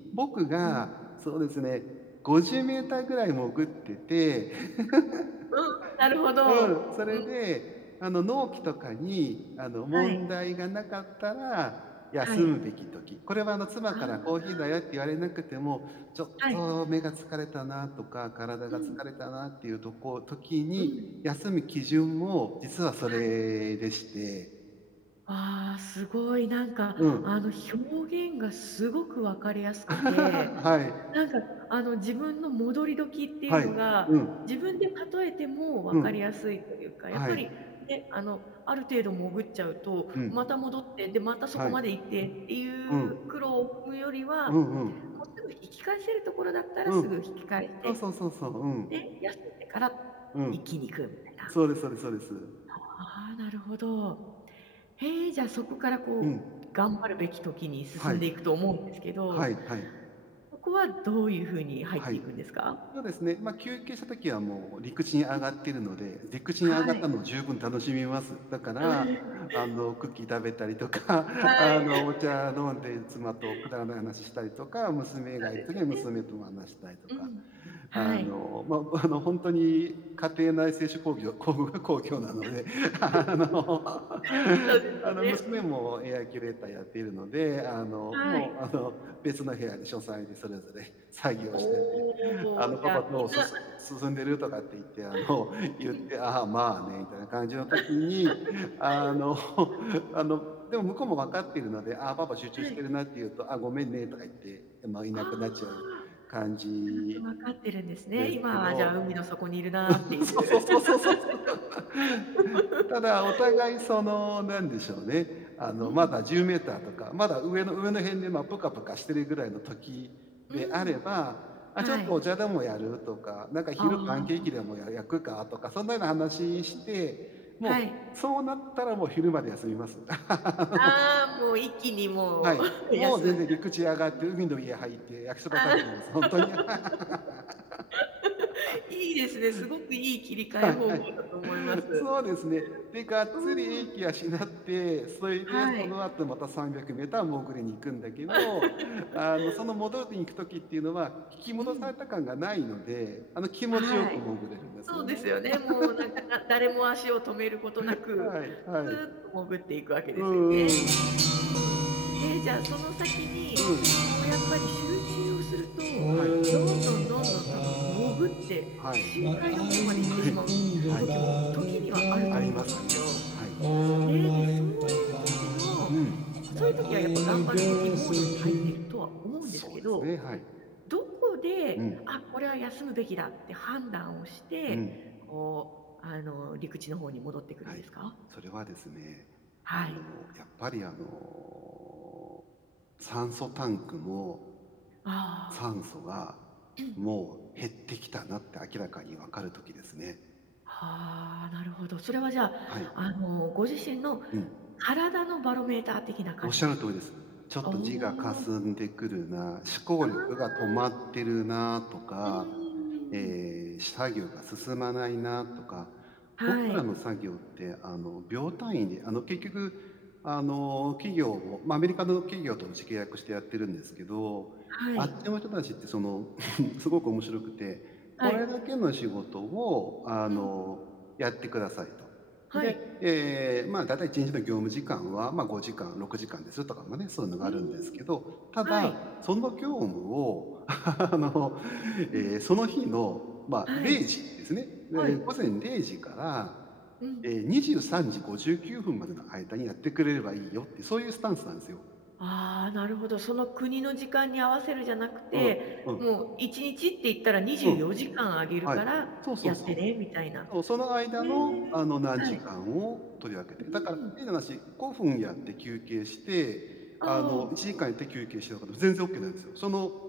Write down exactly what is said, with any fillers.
僕が、そうですね、ごじゅうメーターぐらい潜っててうん、なるほど。うん、それうん。で、あの、納期とかに、あの、はい。問題がなかったらはい。休むべき時。これは、あの、妻あから「コーヒーだよ」ってあ。言われなくても「ちょっはい。と目が疲れたな」とか「体が疲うん。れたな」っていうとこ時うん。に休む基準も実はそはい。れでして。ああ、すごいなんか、うん。あの、表現がすごく分かりやすくて、はい。なんか、あの、自分の戻り時っていうはい。のが、うん。自分で例えても分かりうん。やすいというか、やっぱり、はい。ね、あの、ある程度潜っちゃうと、うん。また戻って、で、またそこはい。まで行ってっていううん。苦労を踏むよりは、うんうん。もうすぐ引き返せるところだったらすぐ引うん。き返して、そうそうそうそう、うん。で、休んでからうん。行きに行くみたいな。そうですそうですそうです。ああ、なるほど。へえ、じゃあ、そこからこう、うん。頑張るべき時に進んではい。いくと思うんですけど、はいはい。そこはどういう風に入っはい。ていくんですか？そうですね、ま、休憩した時はもう陸地に上がってるので、陸地に上がはい。ったのを十分楽しみます。だかうら、ん。あの、クッキー食べたりとか、はい。あの、お茶飲んで妻とくだらない話したりとか、娘がいる時はそうですね。娘とも話したりとか、うん。はい。あの、ま、あの、ほんとに家庭内製手工業こう工業なので、あの、そうですあの、ね。娘もエアキュレーターやっているので、あの、はい。もう、あの、別の部屋で書斎でそれぞれ作業してて、あの、おお、じゃあ、「パパどう？すみんなす進んでる？」とかって言って、あの、言っうん。て、「ああ、まあね」みたいな感じの時に、あの、あの、でも向こうも分かっているので、「ああ、パパ集中はい。してるな」って言うと、「あ、ごめんね」とか言って、ま、いあなくなっちゃうあ。感ちゃんとじ分かってるんですね。ですけ今は、じゃあ、ど。海の底にいるなっていう。そうそうそうそうそうそう。ただ、お互いその、なんでしょうね、あの、まうん。だじゅうメーターとか、まだ上の上の辺で、ま、ぷかぷかしてるぐらいの時うであれん。ば、「あ、ちょっはい。とお茶でもやる？」とか、「なんかあ昼パンケーキあ。でもや焼くか？」とか、そんなような話して、もう、はい。そうなったらもう昼まで休みます。あのああ、もう一気にもはい。うもう全然休んじゃう。陸地上がって海の家入って焼きそば食ああ。べてます、ほんとに。いいですね、すごくいい切り替え方はいはい。法だと思います。そうですね。で、がっつりうん。息養って、それではい。その後またさんびゃくメーター潜りに行くんだけど、あの、その戻りに行く時っていうのは、引き戻されうん。た感がないので、あの、気持ちよくはい。潜れるんですそうよね。ですよね、もうなんか、だ誰も足を止めることなく、はいはい。スーッと潜っていくわけですよね。うんうん。ええ、じゃあ、その先に、うん。こう、やっぱり集中をすると、はい。どんどんどんどん多分潜ってはい。深海の方まで行ってはい。しまうはい。時も時にはあるとあり思うんでますあります。すよ。はい。ええ、で、そういう時の、うん。そういう時はやっぱ頑張る時モードに入ってるとは思うんですけど、そうですね、はい。どこで、うん。あ、これは休むべきだって判断をしうん。て、こう、あの、陸地の方に戻ってくるんはい。ですか？それはですね、あはい。の、やっぱり、あの、酸素タンクのああ。酸素がもう減ってきたなって明らかに分かる時ですね。はあ、なるほど。それはじゃあ、はい。あの、ご自身のうん。体のバロメーター的なおっしゃる感じですか？通りです。ちょっおと字がお。霞んでくるな、思考あ力が止まあ。ってるなとうか、ーん。ええ、作業が進まないなとか、僕らのはい。作業って、あの、秒単位で、あの、結局、あの、企業も、ま、アメリカの企業とうち契約してやってるんですけど、はい。あっちの人たちってその、すごく面白くて、これはい。だけの仕事を、あうん。の、やってくださいと。で、はい。ええ、まあ、だいたいいちにちの業務時間は、ま、ごじかん、ろくじかんですとかもね、そういうのがうあるんですけーん。ど、ただ、はい。その業務を、あの、うん。ええ、その日の、ま、はい。れいじですね、で、はい。午前れいじから、うん。ええ、にじゅうさんじごじゅうきゅうふんまでの間にやってくれればいいよって、そういうスタンスなんですよ。ああ、なるほど。その国の時間に合わせるじゃなくうん、て、うん。もういちにちって言ったらにじゅうようん。じかんあげるはい。からそうそうそう。やってねみたいな。そう、その間への、え。あの、何時はい。間を取り分けて。だからうん。変な話、ごふんやって休憩して、あの、いちああ。じかんやって休憩してとかでも全然オッケーなんですよ。その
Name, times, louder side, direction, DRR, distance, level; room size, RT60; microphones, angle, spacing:
voice 1, 0.1-0.9 1.2-1.8 2.2-5.2 6.5-7.6 8.0-11.7 12.1-16.3 16.5-20.9 21.2-24.5 27.0-27.2 29.9-30.9 33.5-33.7 34.1-34.3 35.9-36.1 37.1-37.4 40.1-40.3 41.6-41.8 42.9-43.1 44.5-44.9 46.9-47.0 47.8-48.9 50.3-50.6 51.5-52.5 56.2-56.4 58.0-58.3 59.3-59.9 62.0-62.2 62.9-69.0 69.3-77.3 77.6-79.9 80.2-84.8 85.0-93.5 93.9-107.2 108.1-108.9 109.9-111.1 111.5-112.6 112.9-120.1 120.5-121.3 121.8-127.1 127.6-127.8 128.2-130.8 132.4-132.6 133.0-136.8 137.3-137.4 138.7-138.8 139.5-139.7 140.6-141.0 141.4-142.6 142.9-151.1 151.4-155.3 157.8-159.0 160.2-161.0 163.5-163.9 166.1-166.3 168.8-169.1 170.1-170.3 170.9-171.1 172.3-173.0 173.3-173.5 175.9-176.2 179.4-180.4 181.8-182.0 184.7-184.9 187.6-187.8 188.3-189.2 189.7-192.4 193.0-194.4 195.5-196.4 197.0-200.1 202.7-202.9 204.3-204.5 206.4-207.1 207.5-212.4 213.1-216.1 216.5-219.7 220.2-224.5 225.0-227.8 228.2-230.8 231.2-231.9 232.5-232.7 233.0-237.8 238.1-238.2 238.5-238.9 239.2-243.2 243.5-246.5 247.2-251.8 255.3-255.5 255.9-256.0 257.6-257.8 258.6-258.8 259.3-259.6 260.5-266.6 267.1-269.9, right 1 dB, 10° right, 8 dB, 0.6 m, -31 dB
voice 2, 5.5-6.7 7.1-7.2 9.9-10.2 12.2-12.5 13.9-14.8 16.4-16.6 18.7-19.0 20.8-21.1 23.1-23.3 25.3-30.5 31.1-31.4 31.7-34.0 34.5-37.5 37.9-38.4 38.7-44.5 45.1-47.2 47.5-47.9 48.9-49.3 49.6-50.0 50.7-51.5 52.7-54.2 54.5-54.7 55.0-56.3 56.7-59.4 60.6-62.8 66.6-67.0 68.8-69.2 69.5-69.7 71.4-72.0 73.4-73.7 75.4-75.6 75.9-76.1 77.1-77.4 77.9-78.3 82.4-82.5 83.1-83.2 84.2-85.7 86.5-86.6 88.1-88.5 91.5-93.5 95.1-95.4 95.9-96.1 97.7-97.9 98.2-98.4 98.9-99.2 99.7-99.8 102.6-102.8 105.1-106.0 106.9-111.5 112.0-112.9 113.2-113.6 115.8-116.1 120.5-120.9 121.8-122.1 123.8-124.3 126.7-126.8 127.6-127.9 130.7-133.4 133.8-134.2 135.5-135.9 136.2-137.0 137.9-142.1 142.6-142.8 143.3-143.9 145.5-145.9 148.3-149.6 151.6-151.9 153.7-154.2 154.9-158.6 158.8-160.8 161.4-163.6 164.1-166.2 166.5-168.7 169.0-173.2 174.0-175.9 176.6-180.1 180.9-181.8 182.1-184.8 185.3-185.7 186.0-188.1 189.7-190.0 195.0-195.7 196.8-197.0 200.7-204.3 204.8-206.6 207.6-208.5 210.0-210.9 212.2-213.3 216.4-216.8 224.7-225.1 228.2-228.4 230.3-230.5 232.5-232.8 237.4-238.0 238.6-238.9 242.1-242.3 243.7-244.0 244.9-245.2 247.0-247.3 252.2-255.6 256.0-259.1 259.4-260.5 261.2-261.8 262.2-262.4 263.7-264.1 267.0-267.5, right 4 dB, 70° right, 7 dB, 0.6 m, -31 dB
sound 1, 160.5-178.7, right 2 dB, 35° right, 1.2 m, -29 dB
27.0 x 23.5 x 6.2 m, 2.8 s
head